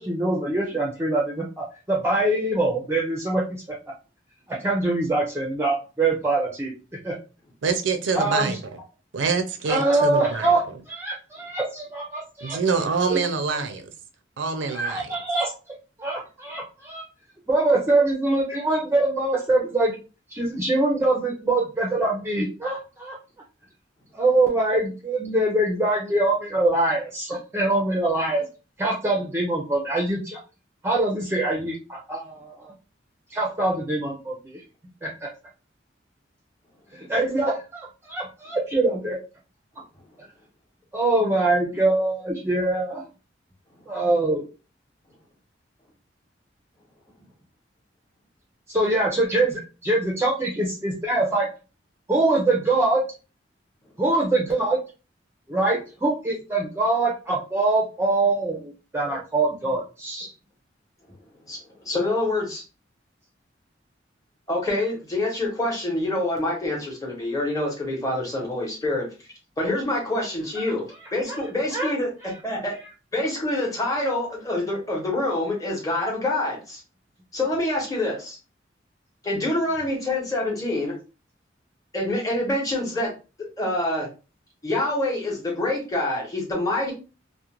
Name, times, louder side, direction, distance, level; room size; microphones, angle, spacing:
voice 1, 0.0-3.4 4.5-6.7 7.0-7.1 8.1-8.6 9.7-10.6 10.9-12.6 13.1-13.2 14.7-15.5 16.0-17.1 17.5-20.0 20.3-23.2 24.1-28.5 28.8-30.4 30.8-32.7 33.3-34.6 36.9-39.2 40.9-43.0 43.9-44.5 48.7-51.5 52.1-53.0 54.0-54.8 55.5-60.3 70.6-70.7 71.3-71.4 71.7-71.9, right 2 dB, 15° right, 0.4 m, -24 dB
voice 2, 7.6-8.6 9.1-10.5 12.4-13.9 14.4-15.1, right 4 dB, 80° right, 0.4 m, -25 dB
voice 3, 61.8-62.6 64.5-69.1 69.6-72.1 72.4-72.8 73.1-76.8 77.3-78.4 79.2-81.0 81.9-83.1 83.6-84.1 84.6-86.9, left 1 dB, 20° left, 0.9 m, -26 dB
2.4 x 2.1 x 2.9 m
head